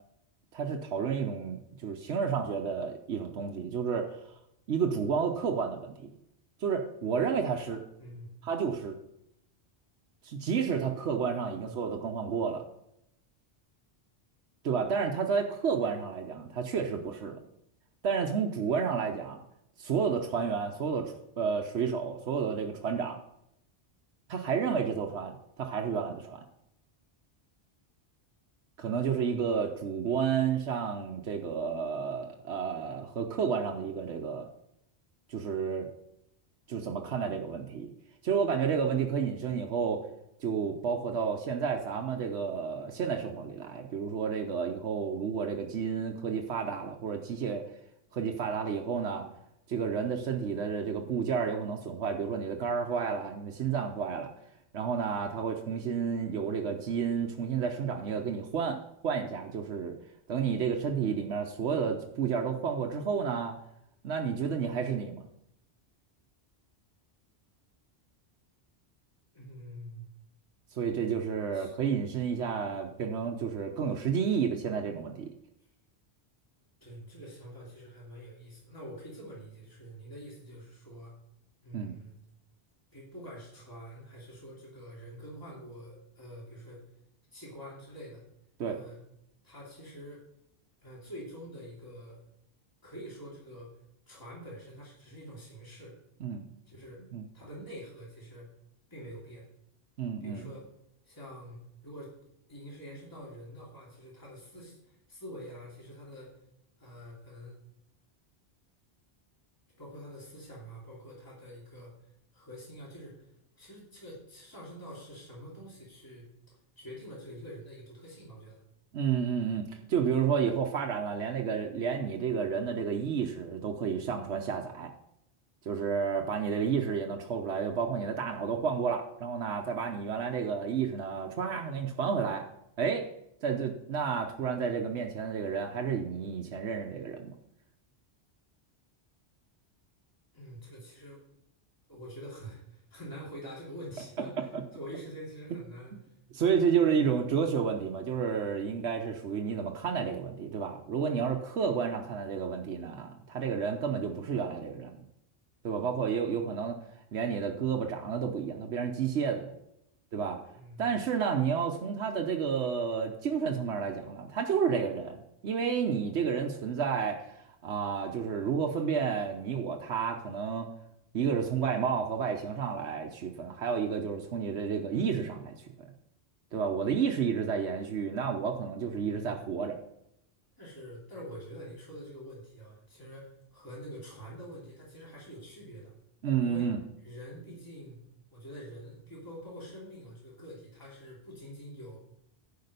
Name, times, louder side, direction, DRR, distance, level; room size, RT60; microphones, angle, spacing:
voice 1, 0.5-4.3 4.7-6.1 6.6-7.8 8.4-9.0 10.2-12.6 14.6-17.4 18.0-19.4 19.8-23.2 24.3-26.4 28.8-34.5 35.3-35.9 36.7-37.9 38.2-40.0 40.4-47.6 48.1-49.2 49.7-54.3 54.7-59.9 60.3-63.6 64.0-65.2 70.7-75.3 81.7-82.0 88.6-88.8 96.2-96.5 97.1-97.3 100.0-100.5 118.9-124.9 125.7-132.4 132.8-133.1 133.4-137.4 146.3-155.0 155.6-156.8 157.1-159.5 160.1-160.4 160.8-167.3 167.6-170.7 171.1-175.9 176.5-179.8 186.2-186.8, right 6 dB, 80° right, 2 dB, 1.1 m, -31 dB
voice 2, 8.0-8.3 11.4-11.8 29.1-29.5 69.3-70.1 71.5-71.8 76.8-81.1 81.6-82.1 82.9-86.8 87.3-88.2 88.6-89.0 89.4-90.3 90.8-92.2 92.8-93.7 94.1-96.0 96.6-97.0 97.3-98.5 98.9-99.4 100.2-100.7 101.0-101.6 101.8-102.2 102.5-106.4 106.8-107.6 109.8-111.9 112.3-118.6 140.3-141.2 141.9-146.1 146.7-147.2 160.5-161.0 178.9-179.4 180.6-185.9 186.4-186.7 187.0-188.0 188.3-192.0, equal, 20° left, -5 dB, 2.8 m, -46 dB
10.5 x 5.0 x 6.7 m, 0.78 s
omnidirectional pair, 1.1 m